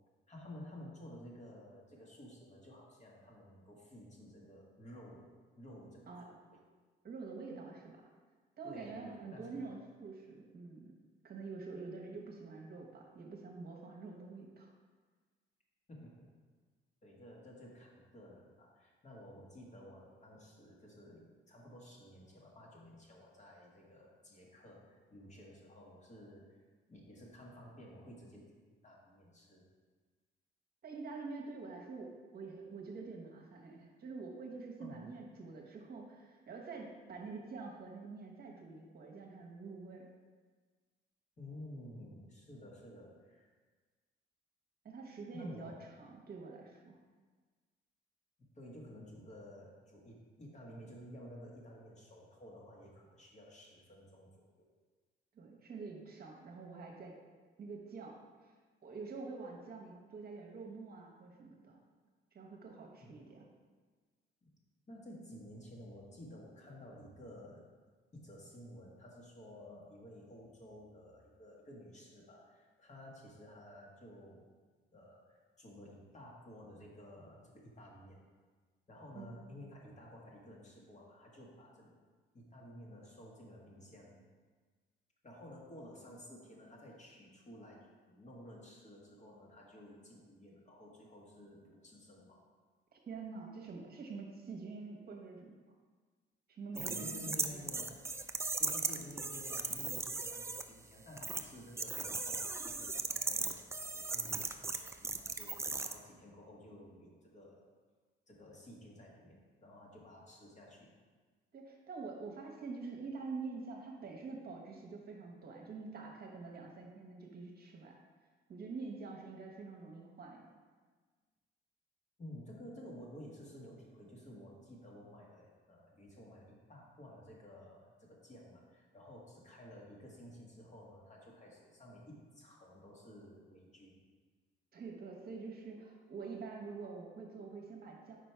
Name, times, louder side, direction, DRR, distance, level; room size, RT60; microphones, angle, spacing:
voice 1, 0.3-5.3 5.5-6.6 8.6-9.6 15.9-16.2 17.0-26.6 26.9-28.4 28.8-29.6 34.8-35.1 41.4-43.5 45.3-45.8 48.5-54.6 63.0-63.1 64.4-64.5 64.9-67.7 68.1-74.4 74.9-78.2 78.9-81.9 82.3-84.3 85.2-87.8 88.1-92.4 96.7-98.0 98.6-107.7 108.3-110.9 122.2-134.0, left 1 dB, 35° left, -3 dB, 1.5 m, -53 dB
voice 2, 7.0-8.1 8.6-10.9 11.2-14.7 30.8-40.1 44.8-45.7 46.0-47.0 55.3-57.1 57.6-58.5 58.8-61.8 62.3-63.4 79.1-79.4 92.9-95.6 96.5-97.7 111.5-118.0 118.5-120.5 134.7-138.2, right 4 dB, 50° right, 0 dB, 1.1 m, -46 dB
sound 1, 96.8-100.6 101.2-101.4 101.8-105.9, right 3 dB, 15° right, 0.3 m, -37 dB
4.9 x 4.5 x 4.5 m, 1.4 s
cardioid pair, 90°, 20 cm